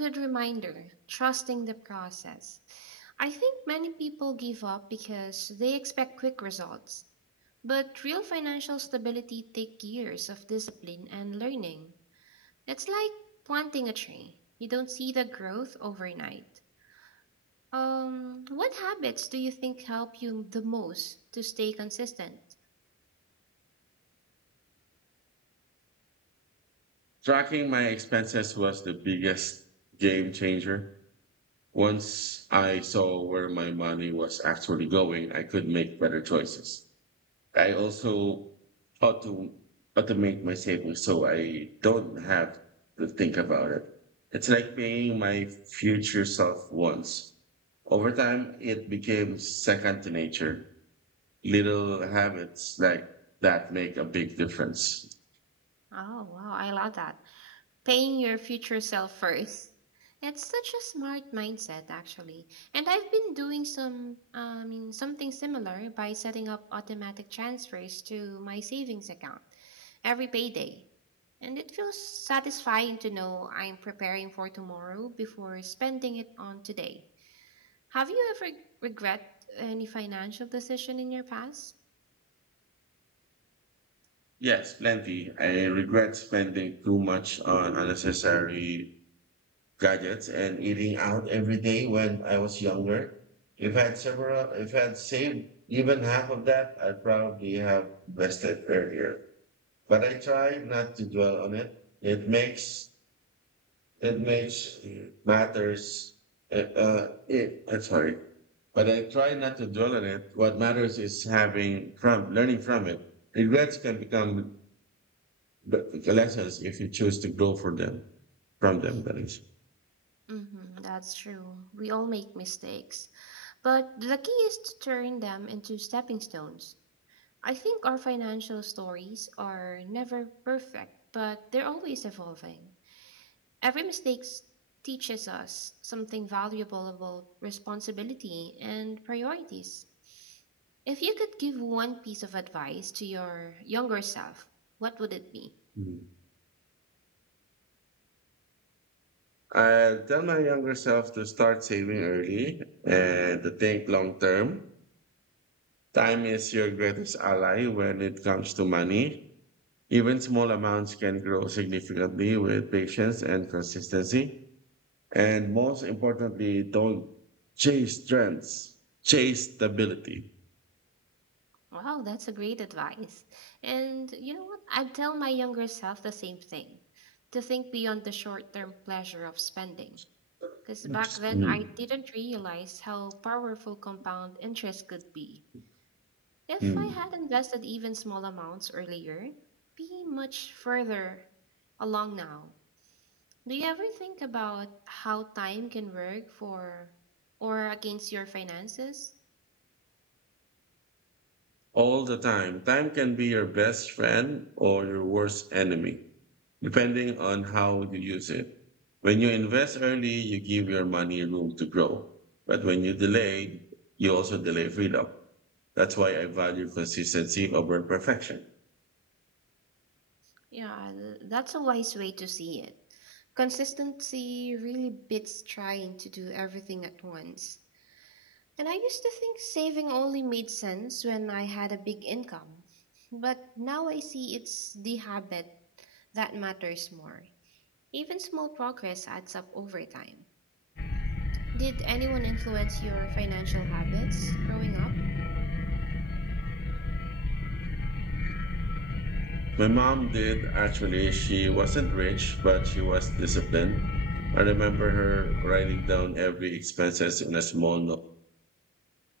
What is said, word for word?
Good reminder, trusting the process. I think many people give up because they expect quick results. But real financial stability takes years of discipline and learning. It's like planting a tree. You don't see the growth overnight. Um, what habits do you think help you the most to stay consistent? Tracking my expenses was the biggest game changer. Once I saw where my money was actually going, I could make better choices. I also how to automate my savings so I don't have to think about it. It's like paying my future self once. Over time, it became second to nature. Little habits like that make a big difference. Oh, wow, I love that. Paying your future self first. It's such a smart mindset, actually. And I've been doing some, uh, I mean, something similar by setting up automatic transfers to my savings account every payday. And it feels satisfying to know I'm preparing for tomorrow before spending it on today. Have you ever regret any financial decision in your past? Yes, plenty. I regret spending too much on unnecessary gadgets and eating out every day when I was younger. If I had several, if I had saved even half of that, I'd probably have invested earlier. But I try not to dwell on it. It makes it makes matters. Uh, uh, it, uh, sorry, but I try not to dwell on it. What matters is having from learning from it. Regrets can become the lessons if you choose to grow for them from them. That is. Mm-hmm, that's true. We all make mistakes. But the key is to turn them into stepping stones. I think our financial stories are never perfect, but they're always evolving. Every mistake teaches us something valuable about responsibility and priorities. If you could give one piece of advice to your younger self, what would it be? Mhm. I tell my younger self to start saving early and to think long term. Time is your greatest ally when it comes to money. Even small amounts can grow significantly with patience and consistency. And most importantly, don't chase trends, chase stability. Wow, that's a great advice. And you know what? I'd tell my younger self the same thing to think beyond the short term pleasure of spending. Because back then, I Mm, didn't realize how powerful compound interest could be. If I mm. had invested even small amounts earlier, be much further along now. Do you ever think about how time can work for or against your finances? All the time. Time can be your best friend or your worst enemy, depending on how you use it. When you invest early, you give your money room to grow. But when you delay, you also delay freedom. That's why I value consistency over perfection. Yeah, th- that's a wise way to see it. Consistency really beats trying to do everything at once. And I used to think saving only made sense when I had a big income. But now I see it's the habit that matters more. Even small progress adds up over time. Did anyone influence your financial habits growing up? My mom did actually. She wasn't rich, but she was disciplined. I remember her writing down every expenses in a small note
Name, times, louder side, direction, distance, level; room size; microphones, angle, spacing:
voice 1, 0.0-7.0 7.6-11.9 12.7-13.1 13.5-14.3 14.6-16.4 17.0-17.1 17.7-22.4 55.9-59.7 60.2-70.8 71.4-77.0 77.3-77.5 77.9-79.2 79.5-81.7 120.3-126.7 127.4-130.9 131.1-133.3 133.6-134.4 134.8-139.8 140.1-140.4 140.9-144.4 144.8-145.5 171.7-180.0 180.7-185.4 186.5-189.4 189.8-191.2 191.8-192.5 193.5-196.9 197.4-199.1 220.5-227.6 228.0-232.6 233.1-235.4 235.9-237.3 237.9-240.2 241.5-244.9, right 5 dB, 80° right, 0.6 m, -33 dB
voice 2, 27.2-29.6 30.0-30.8 31.7-36.8 37.5-38.4 39.0-39.5 40.0-42.6 43.0-43.8 44.3-47.3 47.9-50.6 51.4-53.0 53.4-55.1 84.4-88.9 89.8-93.1 93.6-99.2 99.9-101.7 102.0-102.9 104.0-106.1 106.5-108.2 108.7-113.0 113.3-114.5 115.7-118.0 118.6-119.4 145.8-146.0 149.5-152.6 152.8-154.6 155.9-159.2 159.9-164.3 165.1-167.0 167.6-168.7 169.0-170.2 180.4-180.6 180.8-181.0 181.3-181.6 186.6-186.9 201.7-206.0 206.6-208.5 209.0-212.0 212.5-213.6 214.0-215.1 215.8-218.4 249.6-253.8 254.3-258.0, right 4 dB, 45° right, 0.7 m, -27 dB
sound 1, 240.8-256.1, left 1 dB, 50° left, 0.8 m, -30 dB
20.0 x 10.5 x 6.5 m
head